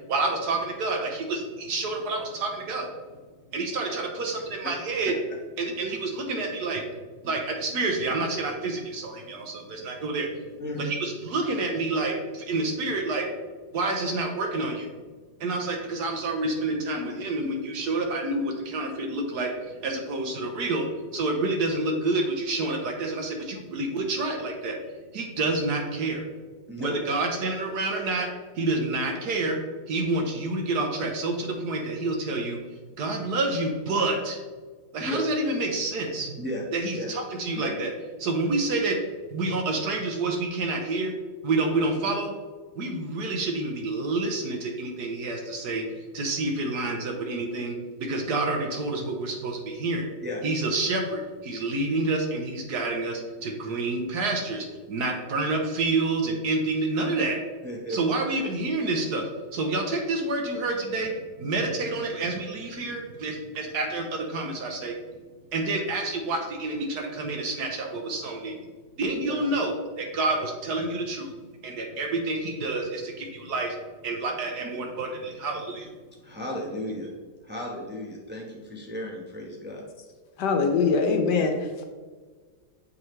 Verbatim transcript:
while I was talking to God. Like he was, he showed up while I was talking to God. And he started trying to put something in my head, and, and he was looking at me like, like spiritually. I'm not saying I physically saw him, y'all, so let's not go there. Mm-hmm. But he was looking at me like, in the spirit, like, why is this not working on you? And I was like, because I was already spending time with him, and when you showed up, I knew what the counterfeit looked like as opposed to the real. So it really doesn't look good with you showing up like this. And I said, but you really would try it like that. He does not care. Whether God's standing around or not, he does not care. He wants you to get off track, so to the point that he'll tell you, God loves you, but, like, how does that even make sense? Yeah, that he's yeah. talking to you like that. So when we say that we on a stranger's voice we cannot hear, we don't we don't follow, we really shouldn't even be listening to anything he has to say to see if it lines up with anything, because God already told us what we're supposed to be hearing. Yeah. He's a shepherd. He's leading us and he's guiding us to green pastures, not burn up fields and empty, none of that. Yeah, yeah. So why are we even hearing this stuff? So y'all take this word you heard today, meditate on it as we leave here, after other comments I say, and then actually watch the enemy try to come in and snatch out what was sown in you. Then you'll know that God was telling you the truth, and that everything he does is to give you life and, and more abundantly. Hallelujah. Hallelujah. Hallelujah. Thank you for sharing. Praise God. Hallelujah. Amen.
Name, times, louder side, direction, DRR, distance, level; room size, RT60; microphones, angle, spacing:
voice 1, 0.1-2.9 3.5-5.1 5.6-6.8 7.2-10.3 10.8-13.3 13.7-14.9 15.4-20.9 21.1-24.8 25.1-26.3 26.8-28.3 28.6-29.6 29.9-32.6 33.0-34.4 34.9-36.4 36.7-37.9 38.2-39.0 39.3-41.1 41.4-42.3 42.8-45.8 46.1-47.7 48.0-50.1 50.4-57.4 57.9-61.1 61.4-64.9 65.5-68.6 69.0-71.3 71.6-73.8 74.0-75.9, right 2 dB, 65° right, 3 dB, 1.2 m, -28 dB
voice 2, 57.6-58.0 69.1-69.4 76.2-77.1 77.4-79.8, left 1 dB, 10° right, -3 dB, 0.6 m, -34 dB
voice 3, 80.4-81.8, left 4 dB, 70° left, 5 dB, 1.2 m, -23 dB
7.2 x 4.9 x 3.2 m, 1.4 s
omnidirectional pair, 2.0 m